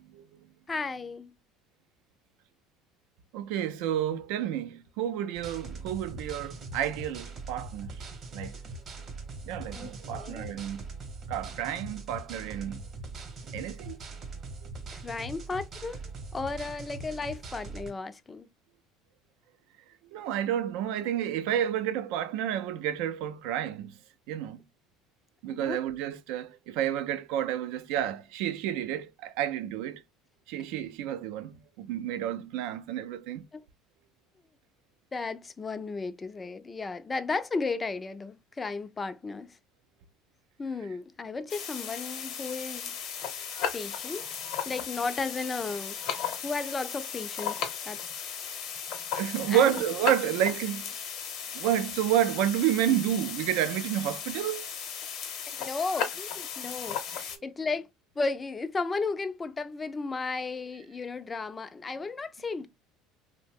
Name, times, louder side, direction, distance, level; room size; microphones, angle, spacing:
voice 1, 0.7-1.4 9.7-10.5 14.9-16.0 16.3-18.5 25.5-25.8 33.5-33.6 35.1-39.6 40.6-42.9 43.7-44.2 44.7-46.0 46.4-48.0 49.5-49.9 55.4-57.9 58.2-62.7, left 4 dB, 20° left, 0.3 m, -34 dB
voice 2, 3.3-7.9 8.3-8.6 9.5-10.8 11.3-12.8 13.5-14.0 20.0-23.9 24.3-24.6 25.4-30.0 30.5-33.5 49.1-50.9 51.5-54.7, right 11 dB, 75° right, 0.4 m, -30 dB
sound 1, 5.3-17.9, right 3 dB, 40° right, 0.8 m, -42 dB
sound 2, 41.5-57.4, left 7 dB, 60° left, 0.8 m, -36 dB
2.7 x 2.0 x 3.4 m
supercardioid pair, 105°, 0 cm